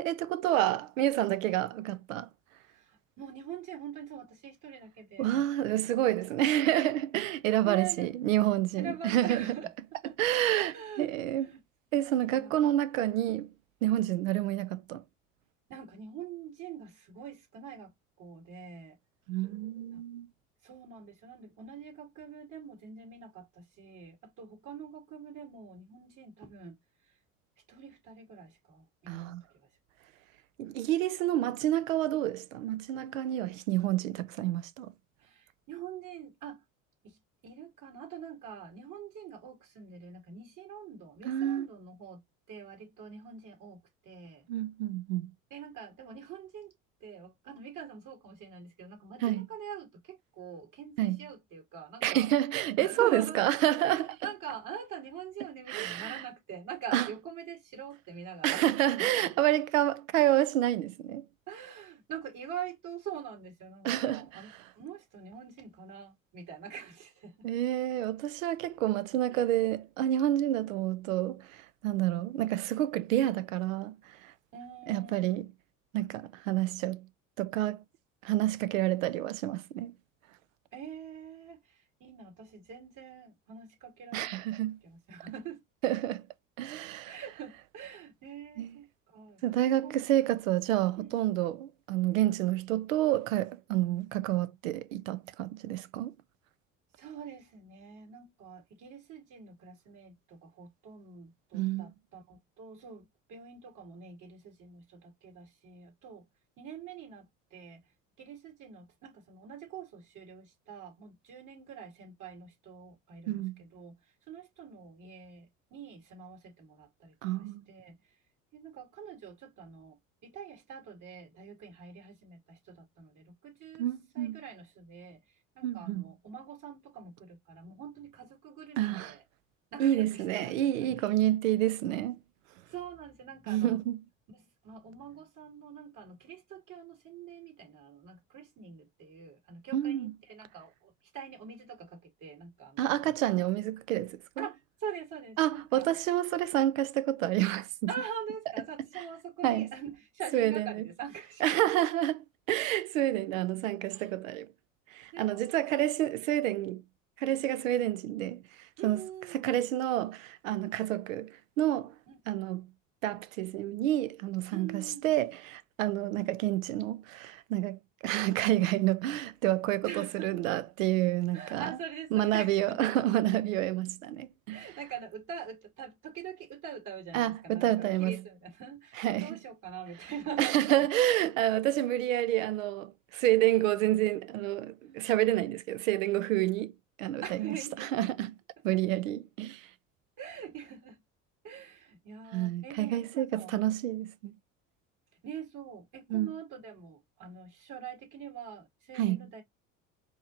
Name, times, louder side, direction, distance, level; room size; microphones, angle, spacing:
voice 1, 0.0-2.3 5.2-9.6 10.2-10.7 11.0-11.5 11.9-13.5 13.8-15.0 19.3-20.3 29.1-29.4 30.6-34.9 41.2-41.7 44.5-45.3 49.2-49.5 51.0-51.2 52.0-54.2 55.7-56.2 56.9-57.1 58.4-61.3 63.8-64.5 67.4-74.3 74.9-75.5 75.9-77.1 77.4-77.8 78.2-79.9 84.1-84.8 85.8-86.3 86.6-87.2 88.6-88.8 89.4-96.1 101.5-101.9 113.3-113.5 117.2-117.7 123.8-124.4 125.6-126.0 128.8-129.1 129.8-132.2 133.5-134.0 139.7-140.1 142.8-144.4 145.4-147.9 149.4-149.7 150.3-150.8 151.4-154.5 154.9-156.8 157.2-158.4 158.8-159.0 159.3-161.9 162.3-162.7 163.0-171.7 172.1-174.6 177.1-178.2 178.9-179.4 180.4-186.7 187.0-188.3 188.6-189.7 192.3-194.3 196.1-196.3 198.9-199.3, right 14 dB, 85° right, 0.6 m, -29 dB
voice 2, 2.6-5.5 7.6-8.2 8.8-9.7 10.0-10.2 10.5-11.6 11.9-12.6 15.7-17.9 18.2-19.0 19.9-20.0 20.6-26.8 27.0-27.1 27.7-29.6 35.2-36.6 37.0-37.2 37.4-42.2 42.5-44.5 45.5-46.7 47.0-52.3 52.8-53.5 53.9-59.3 61.5-64.5 64.8-67.5 69.3-69.4 74.5-75.4 80.7-84.6 84.8-85.6 87.1-89.4 89.8-90.0 91.0-91.1 97.0-106.2 106.6-107.8 108.2-114.0 114.3-118.0 118.5-123.9 124.1-125.2 125.5-129.2 129.7-131.1 132.7-133.8 134.3-143.0 144.4-146.0 147.9-151.6 153.3-153.4 153.9-154.2 155.1-155.9 158.8-159.4 162.1-162.2 164.5-165.1 169.8-170.3 171.3-172.8 174.5-180.9 187.2-187.9 188.7-188.8 190.2-191.0 191.4-193.5 195.2-199.4, right 8 dB, 50° right, 2.5 m, -44 dB
4.7 x 2.8 x 2.7 m
hypercardioid pair, 70°, 39 cm